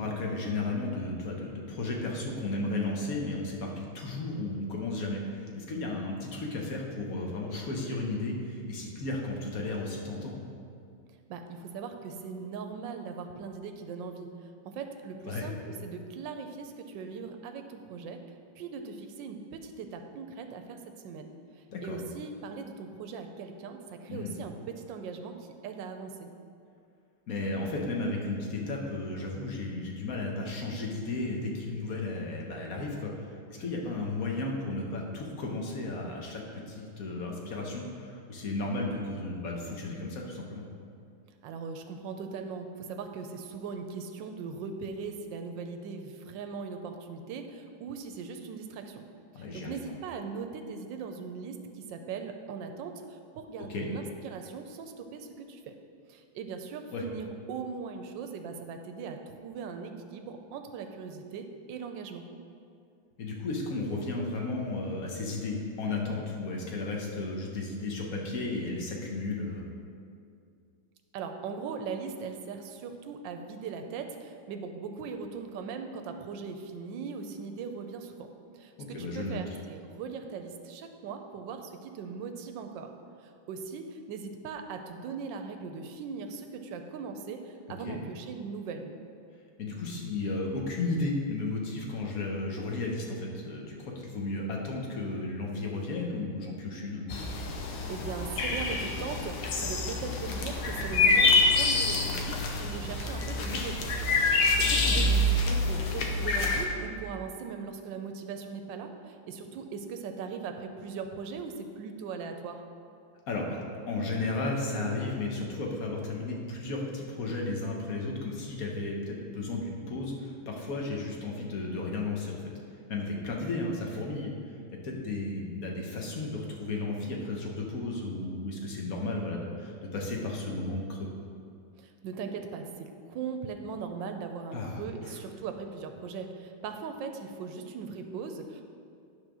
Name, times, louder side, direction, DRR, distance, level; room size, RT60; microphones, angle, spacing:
voice 1, 0.0-10.4 15.3-15.5 21.7-22.0 24.1-24.3 27.3-40.6 49.4-49.8 53.7-53.9 56.9-57.0 63.2-69.7 78.8-79.4 87.8-88.0 89.6-97.0 104.6-105.0 113.3-122.5 122.9-124.3 124.8-131.1 134.5-135.1, left 2 dB, 50° left, -1 dB, 1.4 m, -34 dB
voice 2, 11.3-18.2 18.6-21.3 21.8-26.3 41.4-49.0 49.4-55.8 56.1-62.3 71.1-78.3 78.5-82.9 83.2-88.9 97.9-103.9 104.4-112.6 131.8-138.6, right 5 dB, 70° right, 5 dB, 1.3 m, -39 dB
sound 1, 97.1-106.6, left 3 dB, 90° left, 1.6 m, -27 dB
9.8 x 4.1 x 6.1 m, 2.4 s
omnidirectional pair, 2.2 m